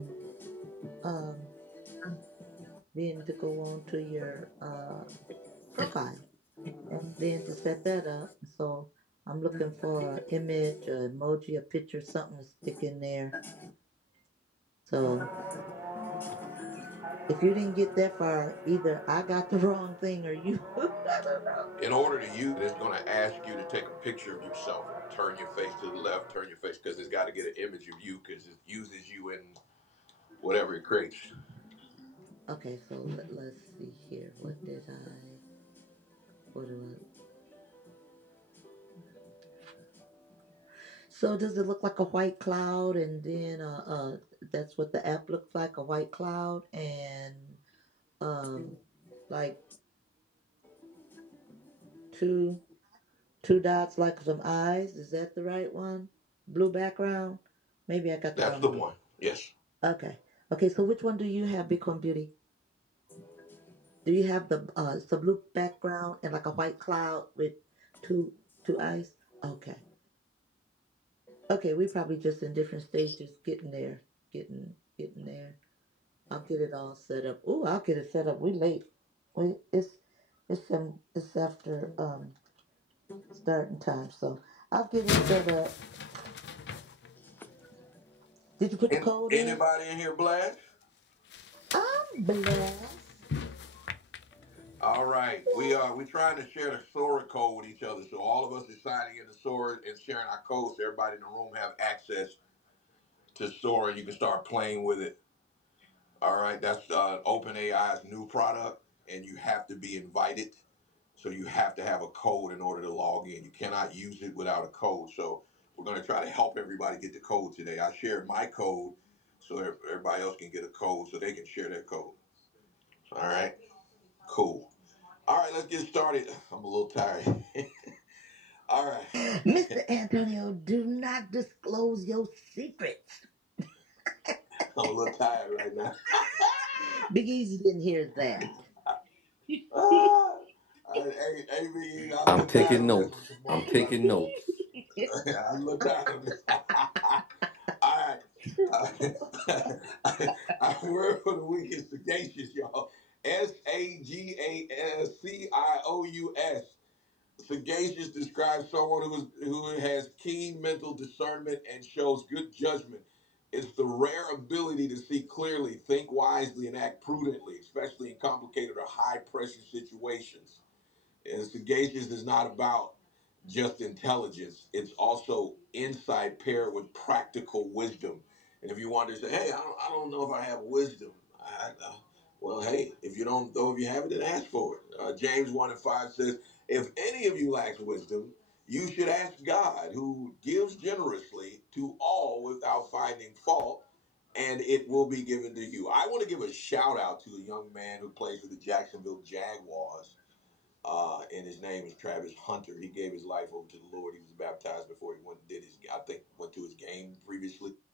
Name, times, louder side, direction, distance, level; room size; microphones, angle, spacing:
voice 1, 0.0-2.8 3.2-6.1 6.6-8.3 9.5-10.9 12.6-12.8 13.3-13.7 15.0-15.6 15.9-17.3 18.7-18.8 27.0-27.1 30.3-30.5 31.5-41.0 43.3-43.6 48.6-49.4 50.6-52.6 63.1-64.1 67.9-68.1 69.4-69.5 71.3-71.5 73.1-73.2 81.9-82.0 83.1-83.5 87.2-88.6 94.3-94.8 142.3-144.3, left 1 dB, 10° left, 0.6 m, -37 dB
voice 2, 1.0-1.5 2.9-5.0 5.7-6.1 6.9-8.8 9.3-13.3 14.9-15.3 17.3-21.7 32.5-33.5 33.8-35.4 36.5-37.0 39.6-39.7 40.7-44.2 44.5-47.6 48.2-48.7 49.3-49.6 52.1-52.6 53.4-56.1 56.5-57.4 57.9-58.8 59.8-60.2 60.5-62.3 64.1-67.5 68.0-68.3 68.6-69.1 69.4-69.5 71.5-74.0 74.3-74.7 75.0-75.5 76.3-78.9 79.3-80.0 80.5-82.3 83.5-85.8 86.1-86.3 88.6-89.6 91.7-92.9 95.5-95.8 129.1-133.3 133.6-133.8 134.1-134.7 136.0-138.5 139.5-139.6 139.9-140.1 140.9-141.0 142.0-142.1 143.5-143.7 144.0-144.4 144.7-145.1 147.7-147.8 148.4-148.7, right 2 dB, 35° right, 0.5 m, -32 dB
sound 1, 15.0-26.3, left 1 dB, 15° right, 0.9 m, -42 dB
voice 3, 21.8-24.8 25.1-29.6 30.4-31.4 58.4-58.9 59.2-59.5 88.9-89.0 89.3-90.7 93.7-93.8 94.8-102.3 103.4-105.1 106.2-108.7 109.1-110.5 111.2-115.4 115.8-118.9 119.4-122.1 123.1-123.7 124.2-124.6 125.0-129.2 134.5-137.1 138.2-138.6 138.9-139.0 139.7-140.4 140.8-142.3 142.5-142.9 143.5-143.9 145.1-147.2 147.8-148.2 148.7-150.3 150.6-152.8 153.2-156.6 157.4-163.0 163.5-170.6 171.2-172.9 173.4-178.2 178.6-182.0 182.4-186.4 186.7-188.4 188.7-193.8 194.3-200.1 200.8-207.7, left 3 dB, 40° left, 0.9 m, -32 dB
sound 2, 84.9-87.5 91.3-95.1 95.5-95.7 96.3-96.4, left 6 dB, 70° left, 0.4 m, -35 dB
3.8 x 3.4 x 2.9 m
head